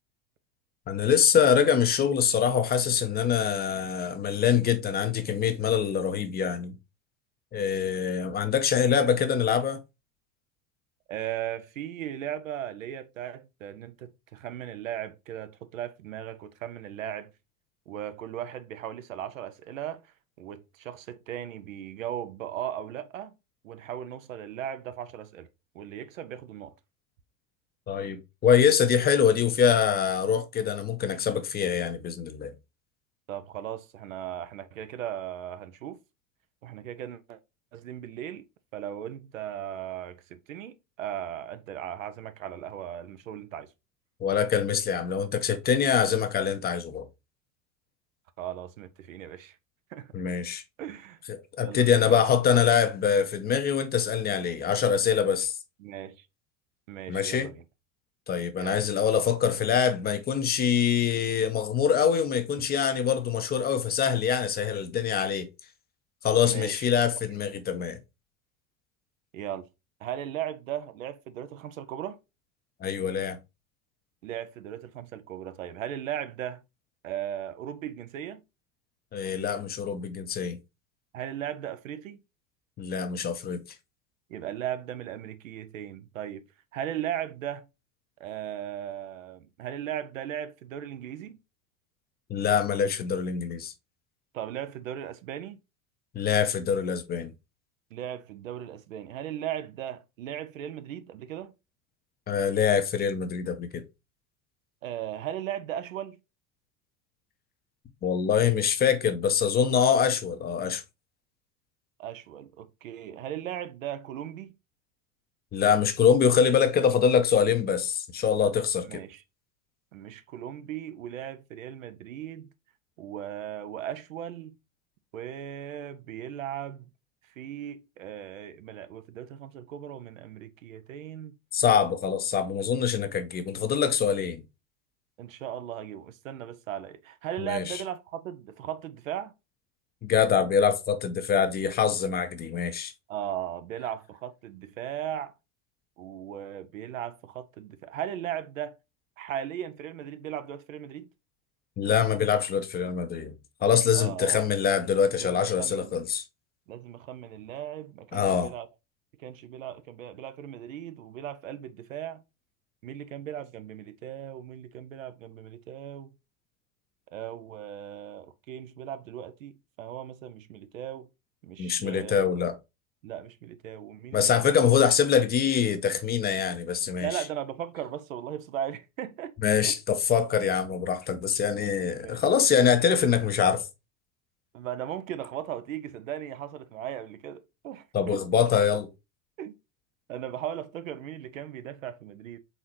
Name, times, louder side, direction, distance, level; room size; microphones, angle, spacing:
voice 1, 0.9-6.8 7.5-9.8 27.9-32.5 44.2-47.1 50.1-50.6 51.6-55.6 57.1-57.5 58.3-65.5 66.2-68.0 72.8-73.4 79.1-80.6 82.8-83.6 92.3-93.7 96.1-97.3 102.3-103.8 108.0-110.8 115.5-119.0 131.5-134.4 137.4-137.8 140.0-142.9 151.8-153.3 153.6-156.2 158.1-158.5 171.6-172.6 174.1-177.2 179.4-183.6 187.9-188.9, left 7 dB, 25° left, 0.6 m, -24 dB
voice 2, 11.1-17.3 17.9-20.0 20.4-23.3 23.6-25.5 25.7-26.7 33.3-36.0 36.6-37.4 37.7-38.4 38.7-43.7 48.4-49.6 49.9-50.1 50.8-51.2 51.6-52.2 55.8-56.3 56.9-57.6 58.6-58.8 66.4-66.9 69.3-69.7 70.0-72.2 74.2-76.6 77.0-78.4 81.1-82.2 84.3-86.5 86.7-87.7 88.2-91.4 94.3-95.6 97.9-101.5 104.8-106.2 112.0-114.5 118.9-119.2 119.9-122.5 123.0-124.6 125.1-126.8 127.4-131.4 135.2-139.3 143.1-145.3 146.0-148.7 149.2-151.1 153.9-154.4 155.2-155.9 156.7-158.7 159.2-162.2 162.8-166.1 167.1-171.1 171.4-172.4 173.0-174.5 177.0-179.4 179.6-179.7 181.9-182.2 184.5-188.2 189.4-189.5 190.1-192.4, right 11 dB, 70° right, 0.6 m, -37 dB
4.1 x 3.9 x 2.9 m
figure-of-eight pair, 80°, 41 cm